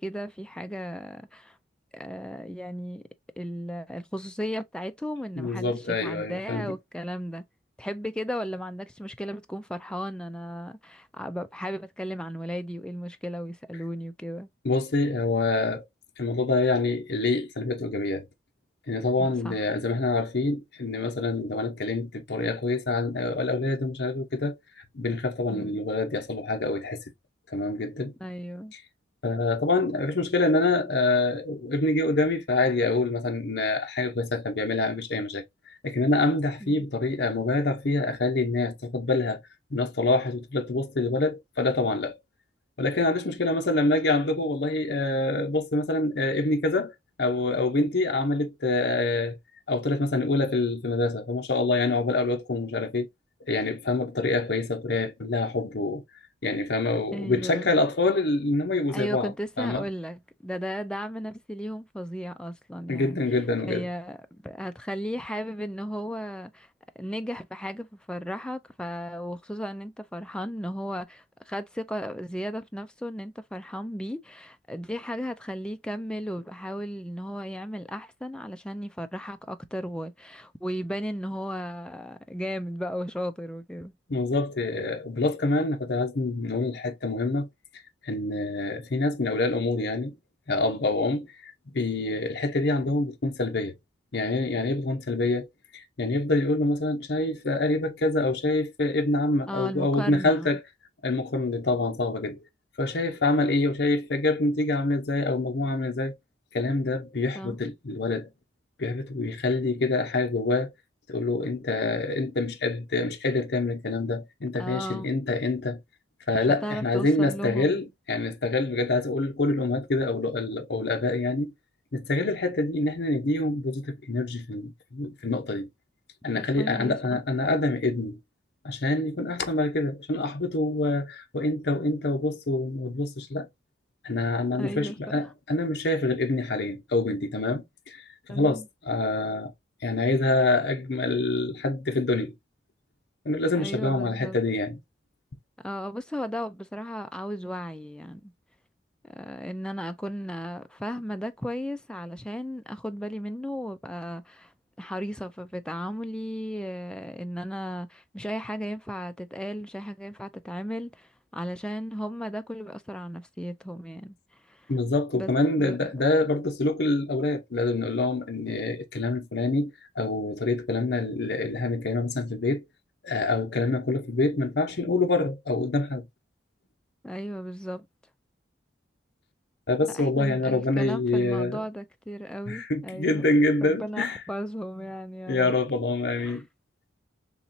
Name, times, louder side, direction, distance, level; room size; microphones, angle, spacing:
voice 1, 0.0-1.6 1.9-3.0 3.4-7.4 7.8-14.5 19.2-19.6 25.5-25.7 28.2-28.7 36.6-36.9 57.1-57.7 58.9-63.2 63.6-66.7 67.0-83.9 99.5-100.5 107.3-107.6 114.6-115.1 116.5-117.8 126.4-127.2 134.6-135.2 138.3-138.6 143.5-144.4 145.6-148.3 149.0-154.5 154.8-164.2 164.5-164.7 165.1-165.3 165.6-165.9 177.0-177.9 179.9-183.3 183.6-185.6 186.2-186.4, equal, 5° left, 0.3 m, -35 dB
voice 2, 5.4-6.7 14.6-15.8 16.2-18.3 18.9-24.5 24.9-27.0 27.5-28.1 29.2-35.4 35.8-39.4 39.7-42.2 42.8-46.9 47.2-49.4 49.7-53.1 53.5-56.0 56.4-59.3 59.6-59.8 62.9-63.8 84.1-87.5 88.0-90.1 90.5-93.7 94.1-95.5 95.7-100.6 101.0-102.4 102.8-106.1 106.5-108.3 108.8-110.7 111.1-115.8 116.3-121.5 121.9-125.7 126.2-128.2 128.6-133.5 134.0-139.5 139.8-142.3 143.2-144.8 164.7-169.7 170.0-172.6 173.0-176.0 179.7-181.7 182.5-184.2 185.3-186.4, left 2 dB, 60° left, 0.7 m, -26 dB
4.1 x 3.0 x 2.6 m
head